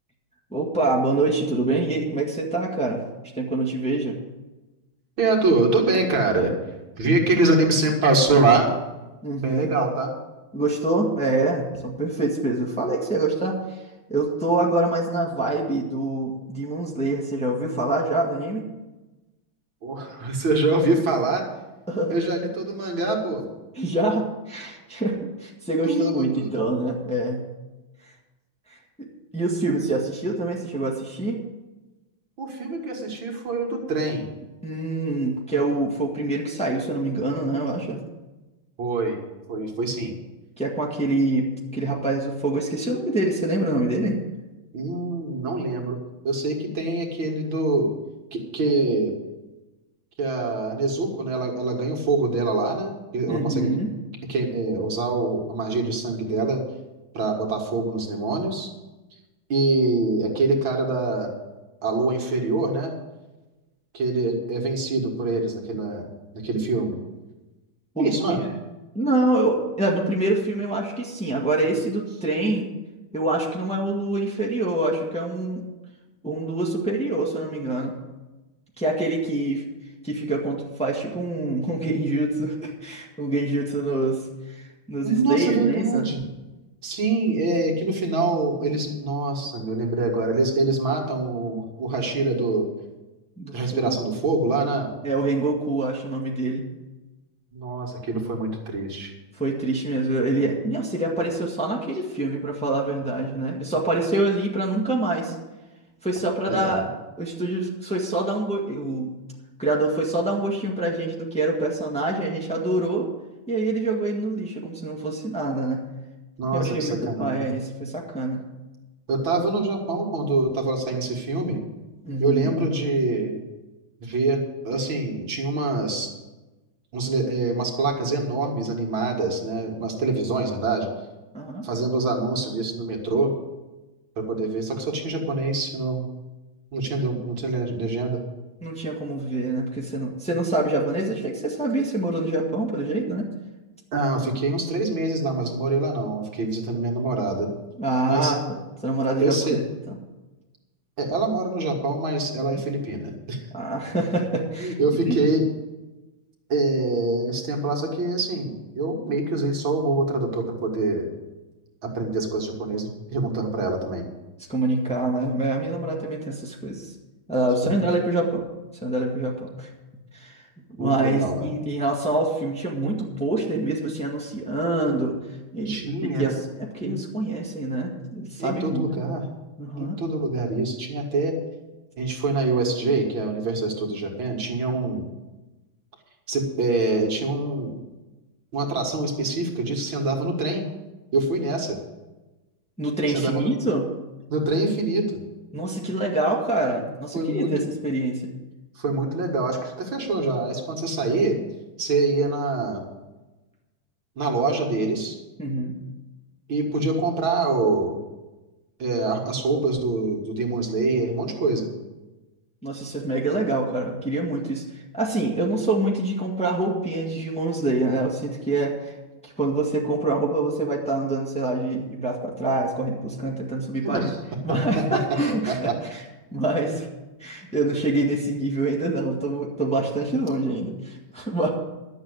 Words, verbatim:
Opa, boa noite, tudo bem? E aí, como é que você tá, cara? Faz tempo que eu não te vejo. E Arthur, eu tô bem, cara. Vi aqueles animes que você me passou lá. Bem Uhum. legal, tá? Gostou? É, são perfeitos mesmo. Eu falei que você ia gostar. Eu tô agora mais na vibe do Demon Slayer. Você já ouviu falar já do anime? Porra, você já ouviu falar? Eu já li todo o mangá, pô. Já? Você gostou Tudo, muito, tudo. então, né? É. E os filmes, você assistiu também? Você chegou a assistir? O filme que eu assisti foi o do trem. Hum, que é o, foi o primeiro que saiu, se eu não me engano, né? Eu acho. Foi, foi, foi sim. Que é com aquele, aquele rapaz do fogo. Eu esqueci o nome dele. Você lembra o nome dele? Hum, não lembro. Eu sei que tem aquele do... Que, que, que a Nezuko, né? Ela, ela ganha o fogo dela lá, né? E ela consegue Uhum. que- é, usar o- a magia de sangue dela pra botar fogo nos demônios. E aquele cara da a lua inferior, né? Que ele é vencido por eles naquela, naquele filme. É isso, não é? Não, eu, é, no primeiro filme eu acho que sim. Agora, esse do trem, eu acho que não é o Lua inferior, eu acho que é um, um Lua superior, se eu não me engano. Que é aquele que, que fica contra, faz tipo um, um genjutsu, um genjutsu nos, nos Nossa, é Slayer, não é isso? verdade. Sim, é que no final eles. Nossa, eu lembrei agora. Eles, eles matam o, o Hashira do, Do da respiração do fogo. fogo lá, né? É o Rengoku, acho o nome dele. Nossa, aquilo foi muito triste. Foi triste mesmo. Ele, nossa, ele apareceu só naquele filme, pra falar a verdade, né? Ele só apareceu ali pra nunca mais. Foi só pra É, dar. O estúdio foi só dar um. go- O criador foi só dar um gostinho pra gente do que era o personagem, a gente adorou, e aí ele jogou ele no lixo, como se não fosse nada, né? Eu nossa, achei que muito. Ah, é, sacanagem. isso foi sacana. Eu tava no Japão quando tava saindo esse filme. Eu lembro Uhum. de ver, assim, tinha umas. uns, eh, umas placas enormes animadas, né, umas televisões, na verdade, Aham. fazendo os anúncios disso no metrô para poder ver. Só que só tinha japonês, não, não tinha, não tinha legenda. Não tinha como ver, né? Porque você não, você não sabe japonês? Eu achei que você sabia, você morou no Japão, pelo jeito, né? Ah, eu fiquei uns três meses lá, mas não morei lá não. Eu fiquei visitando minha namorada. Mas Ah, sua namorada é eu sei, japonesa, então. é, ela mora no Japão, mas ela é filipina. Ah, Eu fiquei entendi. é, esse tempo lá, só que assim, eu meio que usei só o Google Tradutor para poder aprender as coisas japonesas, perguntando para ela também. Se comunicar, né? A minha namorada também tem essas coisas. Ah, o sonho dela é ir pro Japão. O sonho dela é ir pro Japão. Muito Mas legal lá. em, em relação ao filme, tinha muito pôster mesmo assim anunciando. E, e- e Tinha. as- é porque eles conhecem, né? Eles Em sabem todo muito. lugar, em Uhum. todo lugar isso. Tinha até, a gente foi na U S J, que é a Universal Studios Japan, tinha um, você, é, tinha um, uma atração específica disso que você andava no trem. Eu fui nessa. No trem Você andava infinito? no trem infinito. Nossa, que legal, cara. Nossa, eu Foi queria ter muito, essa experiência. foi muito legal. Acho que até fechou já. Aí quando você sair, você ia na, na loja deles Uhum. e podia comprar o, é, as roupas do, do Demon Slayer, um monte de coisa. Nossa, isso é mega legal, cara. Eu queria muito isso. Assim, eu não sou muito de comprar roupinha de Demon Slayer, né? Eu sinto que é que quando você compra uma roupa, você vai estar andando, sei lá, de, de braço para trás, correndo pros cantos, tentando subir parede. Mas, mas eu não cheguei nesse nível ainda, não. Tô, tô bastante longe ainda.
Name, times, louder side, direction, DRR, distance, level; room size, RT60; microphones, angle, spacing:
voice 1, 0.5-3.0 3.3-4.2 9.2-9.7 10.5-13.8 14.1-18.7 21.9-22.2 23.8-27.4 28.7-28.8 29.3-31.4 34.6-38.0 40.6-44.2 53.3-53.9 68.0-68.4 68.9-72.7 73.1-75.6 76.2-78.0 78.8-79.6 80.0-86.1 89.6-89.7 93.4-94.0 95.0-96.7 99.3-105.4 106.0-106.8 107.2-109.1 109.6-113.1 113.5-115.9 116.5-118.4 122.0-122.5 131.3-131.6 138.6-143.3 147.8-148.4 148.8-150.0 152.4-152.6 153.5-154.8 155.1-155.2 164.5-166.9 167.3-168.4 168.8-169.7 170.1-170.4 170.7-175.2 175.5-179.0 179.6-180.0 192.8-193.9 195.5-198.3 205.4-205.8 212.6-218.9 219.2-224.1 224.4-226.0 226.3-226.9 227.2-231.5, right 2 dB, 5° left, -1 dB, 1.7 m, -25 dB
voice 2, 5.2-6.5 7.0-8.8 9.4-10.1 19.8-21.4 22.1-23.5 25.9-26.6 32.4-34.3 38.8-39.2 39.5-40.1 44.7-46.0 46.2-47.9 48.3-49.2 50.2-53.8 54.3-56.6 57.1-58.7 59.5-61.3 61.8-62.9 63.9-66.1 66.3-67.0 68.0-68.4 85.0-86.2 86.8-92.7 93.5-94.9 97.5-99.1 106.5-106.9 116.4-117.5 119.1-121.6 122.2-123.4 124.0-124.4 124.6-126.1 126.9-130.9 131.6-133.3 134.2-136.1 136.7-138.2 143.9-147.5 148.1-148.3 149.2-149.6 151.0-153.4 154.6-155.4 156.5-161.1 161.8-164.1 170.8-171.5 175.7-176.3 176.8-176.9 178.4-179.3 179.8-181.3 182.0-185.0 186.3-187.7 188.5-190.7 191.1-191.8 193.1-193.5 194.3-195.2 197.1-197.6 198.8-201.4 201.8-202.8 204.2-205.2 206.5-208.0 208.8-211.7 223.8-224.1 224.8-225.0 225.5-225.8, right 3 dB, 70° right, 1 dB, 2.7 m, -24 dB
12.0 x 7.9 x 7.9 m, 1.1 s
omnidirectional pair, 2.2 m